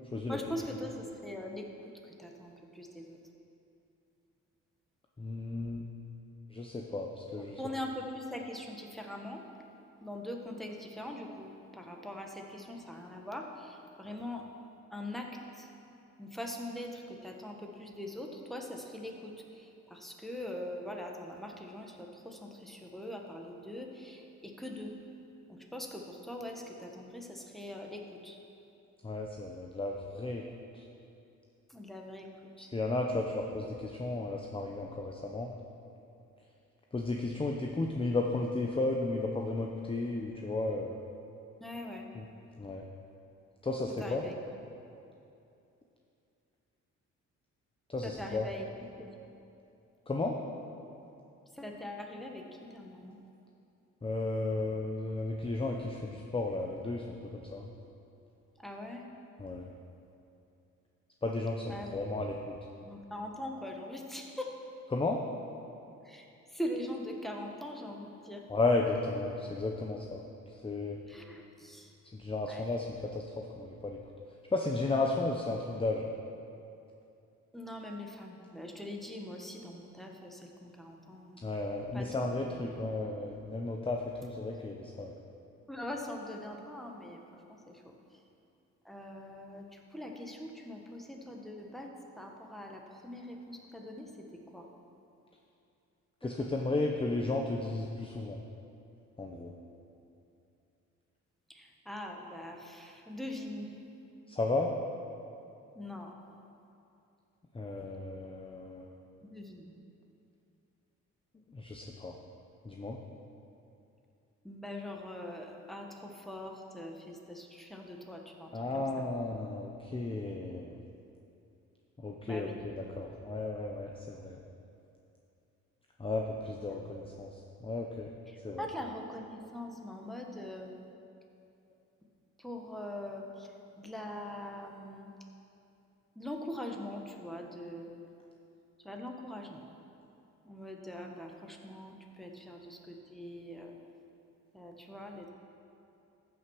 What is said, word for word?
Choisis Moi, je pense que toi, ça serait euh, l'écoute que tu attends un peu plus des autres. Hmm, je sais pas, parce que je sais. Tourner un peu plus la question différemment, dans deux contextes différents, du coup, par rapport à cette question, ça n'a rien à voir. Vraiment, un acte, une façon d'être que tu attends un peu plus des autres, toi, ça serait l'écoute. Parce que, euh, voilà, t'en as marre que les gens ils soient trop centrés sur eux, à parler d'eux, et que d'eux. Donc, je pense que pour toi, ouais, ce que tu attendrais, ça serait euh, l'écoute. Ouais, c'est de la vraie écoute. De la vraie Parce écoute. qu'il y en a, tu vois, tu leur poses des questions, là, ça m'est arrivé encore récemment. Tu poses des questions, il t'écoute, mais il va prendre le téléphone, mais il va pas vraiment écouter, ou tu vois. euh, Ouais, ouais, Ouais. Toi, ça ça serait t'arrive quoi? avec. Toi, ça Ça t'est serait arrivé quoi? avec qui? Comment? Ça t'est arrivé avec qui dernièrement? Euh, avec les gens avec qui je fais du sport, là, les deux, ils sont un peu comme ça. Ah ouais? Ouais. C'est pas des gens qui sont Ouais, vraiment à l'écoute. bon, quarante ans, quoi, j'ai envie de dire. Comment? C'est les gens de quarante ans, j'ai envie de dire. Ouais, exactement, c'est exactement ça. C'est cette génération-là, c'est une catastrophe quand on n'est pas à l'écoute. Je sais pas, c'est une génération ou c'est un truc d'âge. Non, même les femmes. Bah, je te l'ai dit, moi aussi, dans mon taf, celles qui ont quarante ans, Ouais, ouais. Mais pas c'est un vrai trop. truc, ouais, ouais. Même au taf et tout, c'est vrai qu'il y avait ça. On verra si on le deviendra, hein, mais franchement, c'est chaud. Euh, du coup, la question que tu m'as posée, toi, de base, par rapport à la première réponse que tu as donnée, c'était quoi? Qu'est-ce que tu aimerais que les gens te disent plus souvent, en gros? Ah, bah, pff, devine. Ça va? Non, Euh, devine. Je sais pas. Dis-moi. Bah, genre, euh, ah, trop forte, euh, félicitations, je suis fière de toi, tu vois, un truc comme ça. Ah, ok. Ok, Bah oui. ok, d'accord. Ouais, ouais, ouais, c'est vrai. Ouais, un peu plus de reconnaissance. Ouais, ok, c'est vrai. Pas de la reconnaissance, mais en mode, euh, pour euh, de la, de l'encouragement, tu vois, de, tu vois, de l'encouragement. En mode, ah, bah, franchement, tu peux être fier de ce côté, euh, euh, tu vois, d'être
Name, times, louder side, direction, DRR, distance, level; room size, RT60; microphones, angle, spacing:
voice 1, 0.3-1.7 2.0-3.2 7.6-9.4 10.0-14.5 14.9-15.7 16.2-24.9 25.5-28.4 31.7-32.3 32.6-32.7 34.8-34.9 41.6-42.1 44.0-44.3 48.0-48.7 49.0-49.2 51.6-53.2 58.6-59.1 61.7-62.0 62.8-64.5 66.0-66.2 66.5-68.4 69.7-69.8 71.1-71.9 72.5-72.6 77.5-81.4 81.9-82.1 82.5-82.7 85.7-87.2 87.7-87.8 88.8-94.3 94.5-94.7 96.2-96.8 101.5-103.7 105.7-106.1 109.2-109.7 114.4-119.1 122.2-122.6 126.7-126.8 128.3-130.8 132.4-133.5 133.8-135.1 136.2-137.9 138.8-139.7 140.4-143.7 144.5-145.3, left 1 dB, ahead, 0 dB, 1.3 m, -42 dB
voice 2, 5.2-5.8 6.5-7.6 29.0-30.5 30.7-30.9 32.7-35.5 36.9-40.9 42.1-42.2 42.6-42.8 43.6-44.2 47.9-48.5 50.1-50.4 54.0-57.7 59.4-59.7 61.2-62.5 64.9-65.2 68.5-70.3 70.5-71.0 72.2-74.0 74.5-76.0 81.4-85.1 96.2-98.4 99.2-99.5 104.3-104.7 107.5-108.9 111.5-112.2 112.6-113.0 118.5-120.8 122.0-124.4 126.0-128.1 128.4-128.7, left 2 dB, 20° left, 1 dB, 0.8 m, -34 dB
14.5 x 5.9 x 4.7 m, 2.7 s
cardioid pair, 90°, 30 cm